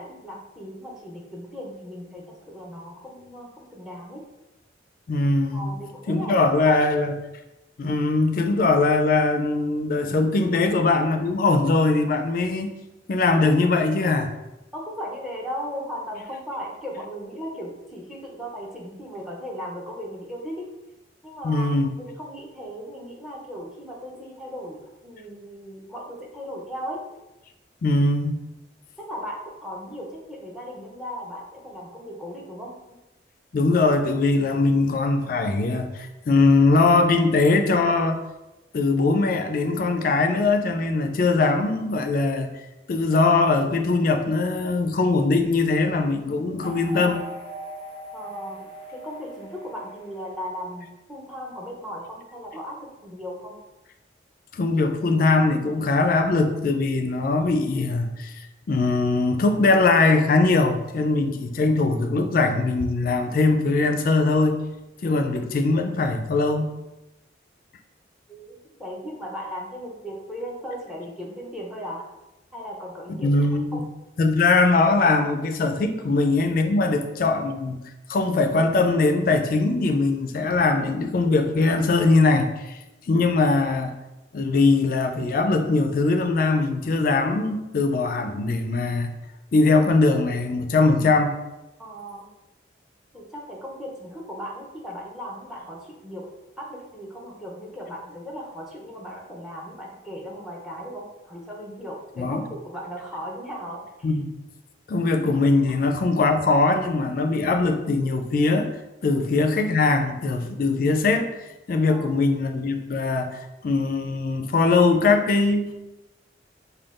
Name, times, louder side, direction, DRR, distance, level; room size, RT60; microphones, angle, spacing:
voice 1, 0.0-4.2 5.2-6.8 14.7-20.7 21.2-27.0 29.0-32.7 48.1-53.6 68.3-72.1 72.5-73.8 91.8-92.3 93.1-96.3 96.6-103.8 109.1-109.2 111.9-112.2, equal, ahead, -2 dB, 0.6 m, -37 dB
voice 2, 5.1-5.7 6.1-7.1 7.8-12.7 13.1-14.3 21.4-21.9 27.8-28.4 33.5-38.2 38.7-42.5 42.9-47.2 54.5-58.3 58.7-64.6 65.0-66.7 73.2-73.8 74.2-77.8 78.1-82.8 83.1-83.9 84.3-89.1 89.5-91.4 102.2-102.4 104.0-104.3 104.9-108.7 109.0-111.3 111.7-115.7, left 3 dB, 50° left, 6 dB, 0.3 m, -21 dB
sound 1, 46.6-50.8, right 2 dB, 55° right, 1.3 m, -41 dB
5.2 x 2.3 x 2.4 m, 0.98 s
head